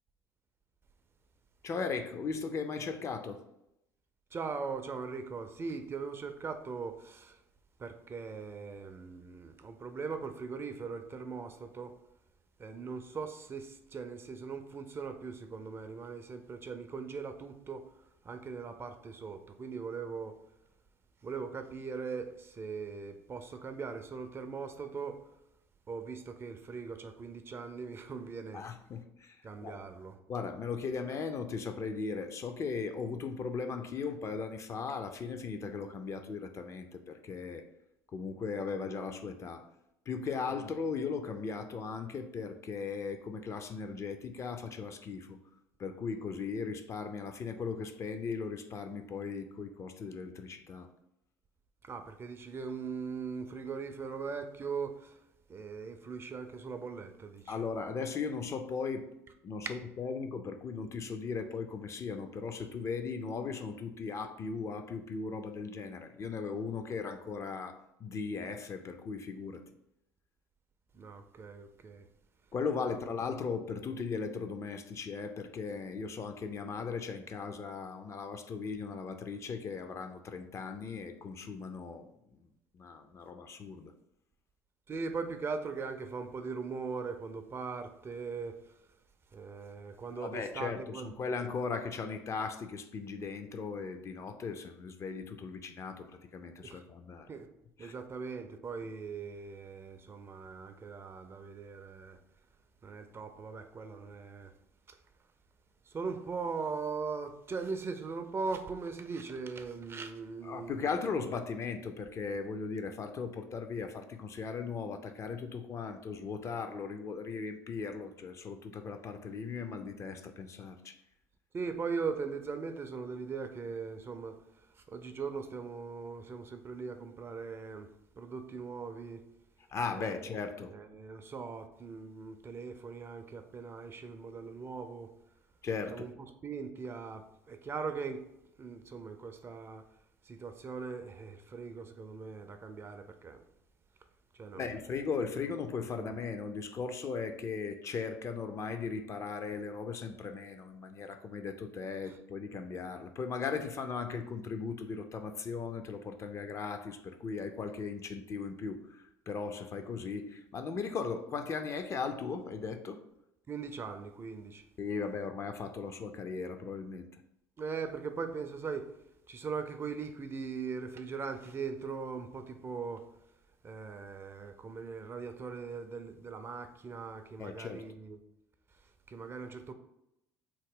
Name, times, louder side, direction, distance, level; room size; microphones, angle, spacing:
voice 1, 1.6-3.4 28.5-29.4 29.6-29.8 30.3-37.7 38.1-39.7 40.1-45.4 45.8-50.9 57.5-59.1 59.4-69.6 72.5-82.1 82.4-82.5 82.7-83.9 90.1-97.3 97.8-97.9 110.4-121.0 129.7-130.7 135.6-136.0 144.5-163.0 164.8-167.1 177.4-177.9, left 5 dB, 35° left, 0.4 m, -38 dB
voice 2, 4.3-7.4 7.8-12.0 12.6-17.9 18.2-20.4 21.2-25.2 25.9-28.6 29.4-30.2 40.5-40.7 51.8-55.2 55.5-57.7 70.9-72.1 72.8-72.9 84.9-88.7 89.3-91.1 96.6-96.8 97.3-97.5 97.8-102.2 102.8-104.5 104.9-105.0 105.9-111.0 121.5-127.9 128.2-129.2 129.9-135.1 135.9-136.1 136.4-138.3 138.6-139.9 140.2-143.4 144.3-145.4 146.0-146.1 152.0-152.2 163.5-164.6 167.6-168.9 169.3-173.1 173.6-178.2 179.1-179.7, right 5 dB, 30° right, 0.4 m, -40 dB
2.9 x 2.1 x 3.6 m
hypercardioid pair, 65°, 8 cm